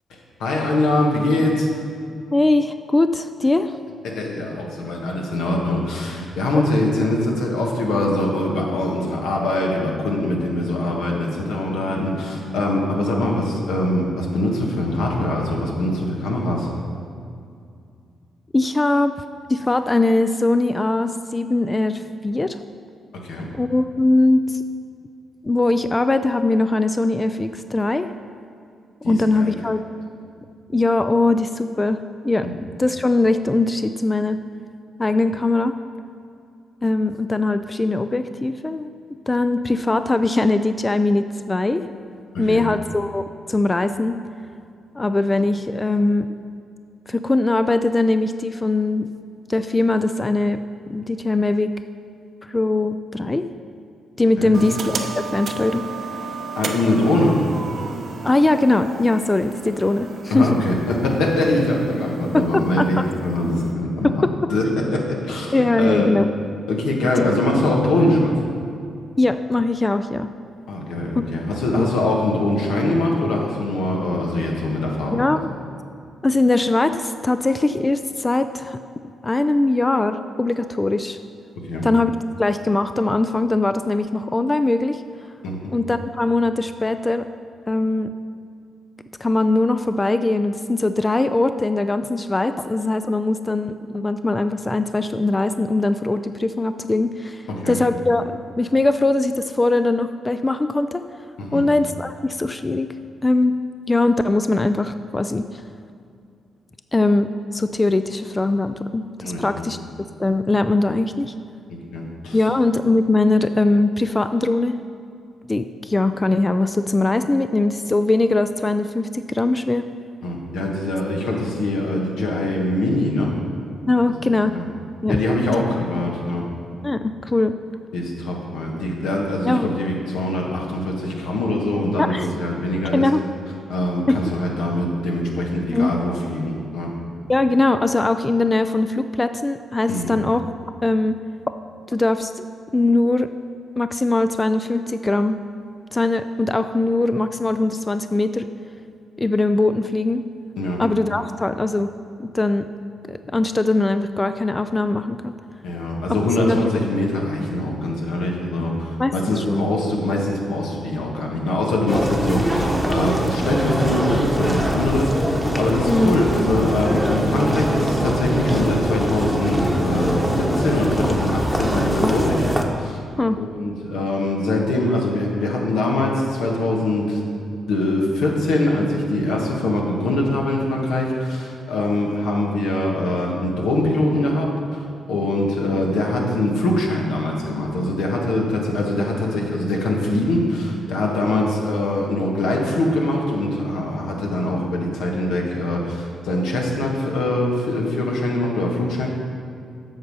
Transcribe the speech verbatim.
Hi Anja, wie geht's? Hey, gut, dir? Ja, auch soweit alles in Ordnung. Wir haben uns ja jetzt in letzter Zeit oft über, so, über unsere Arbeit, über Kunden, mit denen wir so arbeiten, et cetera unterhalten. Ähm, aber sag mal, was, ähm, was benutzt du für ein Hardware? Also was benutzt du für Kameras? Ich habe privat eine Sony A sieben R vier Okay. und wo ich arbeite, haben wir noch eine Sony F X drei Die und ist dann habe ich geil. halt, ja, oh, die ist super. Ja, das ist schon ein rechter Unterschied zu meiner eigenen Kamera. Ähm, und dann halt verschiedene Objektive. Dann privat habe ich eine D J I Mini zwei, mehr Okay. halt so zum Reisen. Aber wenn ich ähm, für Kunden arbeite, dann nehme ich die von der Firma, das ist eine D J I Mavic Pro drei, die mit dem Okay. Display der Fernsteuerung. Ah, eine Drohne. Ah ja, genau. Ja, sorry, das ist die Drohne. Aha, okay. Ich hab gedacht, warte mal, mein Weg, Ja, ja, genau. äh, okay, geil. Also machst du auch Drohnenschutz? Ja, mache ich auch, ja. Ah, geil, okay. Hast du, hast du auch einen Drohnenschein gemacht oder hast du nur, äh, also jetzt so mit Erfahrung? Ja, also in der Schweiz tatsächlich erst seit einem Jahr obligatorisch. Okay. Dann habe ich das gleich gemacht am Anfang, dann war das nämlich noch online möglich. Und Mhm. dann ein paar Monate später, ähm, jetzt kann man nur noch vorbeigehen. Und es sind so drei Orte in der ganzen Schweiz. Also das heißt, man muss dann manchmal einfach so ein, zwei Stunden reisen, um dann vor Ort die Prüfung abzulegen. Okay. Deshalb ja, bin ich mega froh, dass ich das vorher dann noch gleich machen konnte. Online Mhm. ist es nicht so schwierig. Ähm, ja, und da muss man einfach quasi ähm, so theoretische Fragen beantworten. Das Praktische, Ja. das ähm, lernt man da eigentlich nicht. Okay. Ja, und mit meiner ähm, privaten Drohne, die ja, kann ich einfach so zum Reisen mitnehmen. Die ist so weniger als zweihundertfünfzig Gramm schwer. Ja, dieser, ich fand das die äh, D J I Mini, ne? Ja, genau. Ja, ja, Ja. die habe ich auch privat, ne? Ah, cool. Die ist top. äh, Die, der- also ich Ja, glaube, die wiegt zweihundertachtundvierzig Gramm oder so und ja, dadurch, dass sie halt weniger ist, genau. ähm, kannst du halt damit dementsprechend egal wo fliegen. Ne? Ja, genau. Also auch in der Nähe von Flugplätzen heißt es dann auch, ähm, du darfst nur maximal zweihundertfünfzig Gramm zweihundert und auch nur maximal hundertzwanzig Meter über den Boden fliegen. Ja, Aber du darfst halt, also dann, äh, anstatt dass man einfach gar keine Aufnahmen machen kann. ja, also Aber es sind dann hundertzwanzig Meter reichen auch, ganz ehrlich. Also meistens meistens schon. brauchst du, meistens brauchst du die auch gar nicht. Ne? Außer du machst jetzt so äh, Schnellflugzeug oder was anderes. Aber das ist cool. Mhm. Also äh, in Frankreich ist es tatsächlich seit zweitausendsiebzehn oder zweitausendachtzehn eingeführt. Hm. Und ähm, seitdem, also wir, wir hatten damals zweitausendvierzehn, als ich die erste Firma gegründet habe in Frankreich, ähm, haben wir äh, einen Drohnenpiloten gehabt und äh, der hat einen Flugschein damals gemacht. Also der hatte tats- also der hat tatsächlich, also der kann fliegen. Der hat damals äh, nur Gleitflug gemacht und äh, hatte dann auch über die Zeit hinweg äh, seinen Chestnut-Führerschein gemacht oder Flugschein.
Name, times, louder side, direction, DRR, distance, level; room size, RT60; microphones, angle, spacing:
voice 1, 0.4-1.7 4.0-16.7 23.2-23.5 29.0-29.5 32.4-32.5 42.3-42.6 54.4-54.7 56.6-57.4 60.3-66.1 66.7-68.3 70.7-75.2 81.6-81.9 85.4-85.7 97.5-97.8 101.4-101.7 109.2-109.6 111.7-112.4 120.2-123.3 124.5-124.7 125.1-126.5 127.9-133.1 133.7-136.9 139.9-140.1 150.6-150.8 155.6-165.1 165.5-172.5 172.8-173.0 173.4-177.2 177.7-184.8 185.1-199.1, left 1 dB, 90° left, -1 dB, 1.4 m, -23 dB
voice 2, 2.3-3.8 18.5-19.2 19.5-22.6 23.5-24.6 25.4-28.1 29.0-29.8 30.7-34.4 35.0-35.8 36.8-38.9 39.3-41.9 42.4-44.2 45.0-46.3 47.1-49.1 49.5-50.6 50.9-51.7 52.5-53.5 54.2-55.9 58.2-60.6 62.3-63.0 64.0-64.5 65.5-66.3 67.2-67.3 69.2-70.3 71.2-71.3 71.8-71.9 75.1-75.5 76.2-78.8 79.2-81.2 81.8-82.1 82.4-85.0 85.7-87.3 87.7-88.1 89.2-101.0 101.5-102.9 103.2-103.6 103.9-105.6 106.9-109.8 110.2-111.3 112.3-114.8 115.5-119.9 123.8-124.6 125.0-125.2 125.5-125.7 126.8-127.6 129.5-129.7 132.0-132.3 132.9-133.2 134.1-134.2 135.7-135.9 137.3-140.5 140.8-141.2 141.9-142.4 142.7-143.3 143.8-145.4 145.9-148.4 149.2-150.2 150.8-151.9 152.2-152.7 153.1-155.3 156.1-156.6 159.0-159.7 165.9-166.1 171.9-172.2 173.2-173.4, left 2 dB, 20° left, 10 dB, 0.3 m, -21 dB
sound 1, 54.5-63.7, right 4 dB, 60° right, 0.8 m, -33 dB
Street with people walking, 161.9-172.6, equal, ahead, 1.0 m, -22 dB
7.9 x 6.7 x 5.5 m, 2.4 s
cardioid pair, 75°, 0 cm